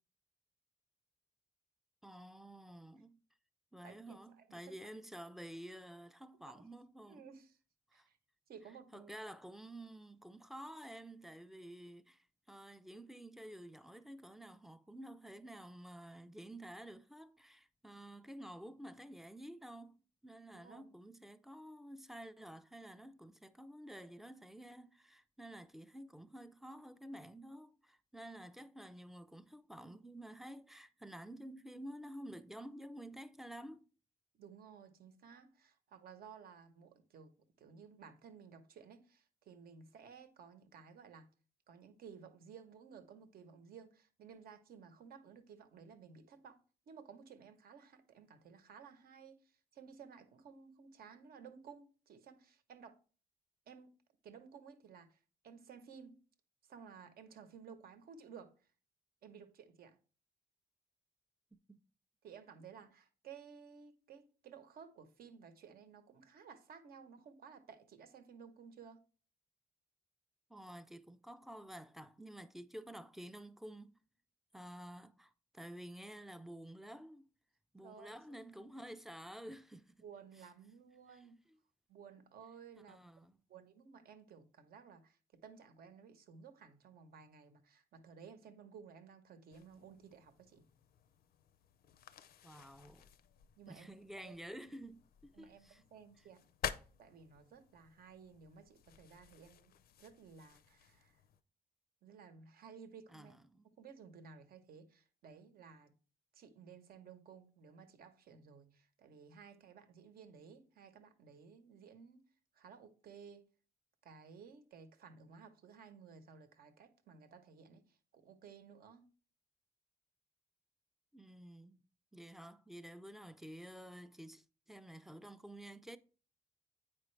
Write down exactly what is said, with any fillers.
Ồ, vậy Phải hả? kiểm soát Tại chất vì em giọng. sợ bị ờ, thất vọng á không? Ừ. Chỉ có một. Thật ra là cũng cũng khó em, tại vì ờ, diễn viên cho dù giỏi tới cỡ nào họ cũng đâu thể nào mà diễn tả được hết ờ, cái ngòi bút mà tác giả viết đâu, nên là nó Vâng. cũng sẽ có sai lệch hay là nó cũng sẽ có vấn đề gì đó xảy ra, nên là chị thấy cũng hơi khó ở cái mảng đó, nên là chắc là nhiều người cũng thất vọng khi mà thấy hình ảnh trên phim á, nó không được giống với nguyên tác cho lắm. Đúng rồi, chính xác. Hoặc là do là mỗi kiểu kiểu như bản thân mình đọc truyện ấy thì mình sẽ có những cái gọi là có những kỳ vọng riêng, mỗi người có một kỳ vọng riêng, nên đâm ra khi mà không đáp ứng được kỳ vọng đấy là mình bị thất vọng. Nhưng mà có một chuyện mà em khá là hay, em cảm thấy là khá là hay, xem đi xem lại cũng không không chán, đó là Đông Cung. Chị xem, em đọc, em cái Đông Cung ấy thì là em xem phim xong là em chờ phim lâu quá em không chịu được, em đi đọc truyện gì ạ. Thì em cảm thấy là cái cái cái độ khớp của phim và truyện ấy nó cũng khá là sát nhau, nó không quá là tệ. Chị đã xem phim Đông Cung chưa? Ờ, chị cũng có coi vài tập nhưng mà chị chưa có đọc truyện Đông Cung. Ờ, tại vì nghe là buồn lắm, buồn lắm Vâng, nên cũng hơi sợ. buồn lắm luôn. Buồn ơi là buồn, Ờ, buồn đến mức mà em kiểu cảm giác là cái tâm trạng của em nó bị xuống dốc hẳn trong vòng vài ngày, mà mà thời đấy em xem Đông Cung là em đang thời kỳ em đang ôn thi đại học đó chị. wow, Nhưng mà em vẫn gan xem, dữ. nhưng mà em vẫn xem chị ạ. Tại vì nó rất là hay, nếu mà chị có thời gian thì em rất là rất là highly recommend, À, không không biết dùng từ nào để thay thế. Đấy là chị nên xem Đông Cung nếu mà chị đọc truyện rồi, tại vì hai cái bạn diễn viên đấy, hai các bạn đấy diễn khá là ok. Cái cái phản ứng hóa học giữa hai người, rồi là cái cách mà người ta thể hiện ấy cũng ok nữa. ừm, vậy hả? Vậy để bữa nào chị ờ, chị xem lại thử Đông Cung nha, chết.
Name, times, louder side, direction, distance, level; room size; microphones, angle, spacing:
voice 1, 2.0-3.2 3.7-7.2 7.9-8.1 8.9-33.9 61.7-61.8 70.5-74.0 74.5-77.2 77.7-80.0 80.4-80.5 81.1-81.2 82.9-83.4 92.4-93.0 93.7-95.8 103.1-103.6 121.1-121.8 122.1-126.0, right 1 dB, ahead, 0.3 m, -51 dB
voice 2, 3.8-4.7 6.4-6.7 7.1-7.6 7.9-8.0 8.5-9.1 20.5-20.9 34.3-37.3 37.6-41.3 41.7-46.6 46.9-49.4 49.7-53.0 53.7-54.0 54.2-55.2 55.4-56.2 56.7-58.5 59.2-60.0 62.2-69.0 77.8-78.1 80.0-81.4 81.9-83.0 83.5-90.7 93.6-93.9 94.2-94.4 95.3-96.4 96.7-99.7 100.0-101.2 102.0-103.3 103.6-105.9 106.3-112.2 112.5-113.5 114.0-119.1, right 6 dB, 80° right, 0.9 m, -56 dB
sound 1, 89.5-101.4, left 10 dB, 80° left, 0.5 m, -51 dB
8.7 x 5.0 x 3.2 m
wide cardioid pair, 155°, 15 cm